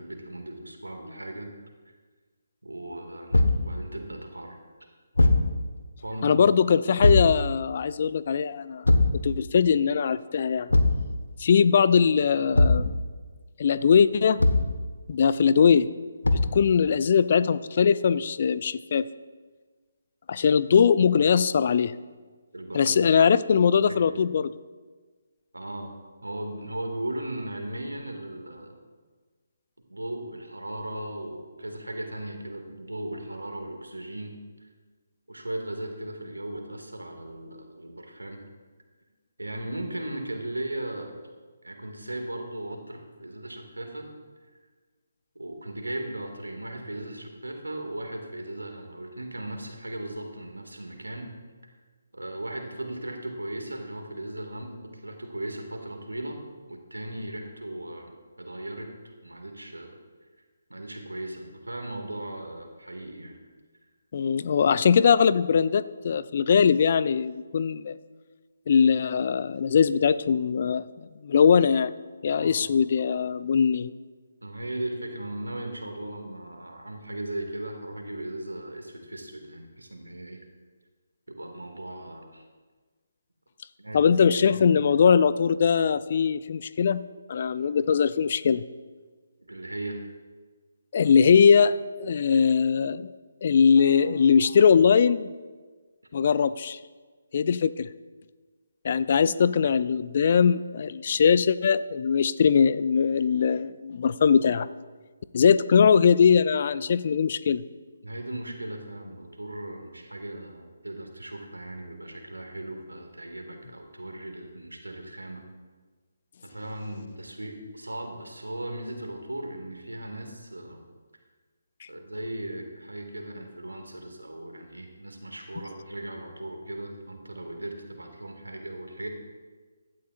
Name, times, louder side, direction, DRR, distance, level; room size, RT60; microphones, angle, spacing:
voice 1, 0.0-1.5 2.6-3.4 3.6-4.6 6.0-6.4 22.5-23.1 23.9-24.0 25.5-25.9 26.2-28.8 29.9-34.4 35.3-38.4 39.4-41.1 41.6-44.1 45.4-51.3 52.1-56.4 56.7-58.9 59.2-60.0 60.7-63.4 72.4-72.8 74.4-80.4 81.3-82.5 83.8-84.0 84.3-84.6 89.5-90.0 93.8-94.1 94.4-94.5 108.0-115.4 116.4-120.8 121.9-129.1, right 1 dB, 80° right, 3 dB, 2.1 m, -37 dB
Thump thud, 3.3-3.7 5.2-5.5 7.0-7.4 8.9-9.2 10.7-11.0 12.5-12.9 14.4-14.7 16.2-16.6, left 2 dB, 75° left, 1.0 m, -19 dB
voice 2, 6.2-8.9 9.2-10.7 11.4-12.9 13.6-14.4 15.1-15.9 16.5-19.0 20.3-21.9 22.7-24.5 64.1-68.0 68.7-70.9 71.2-71.9 72.2-73.9 83.9-87.0 87.3-88.6 90.9-93.1 93.4-95.3 96.1-96.8 97.3-97.9 98.8-104.7 105.3-107.6, left 6 dB, 45° left, 16 dB, 0.4 m, -21 dB
16.0 x 11.5 x 2.5 m, 1.4 s
figure-of-eight pair, 145°, 0 cm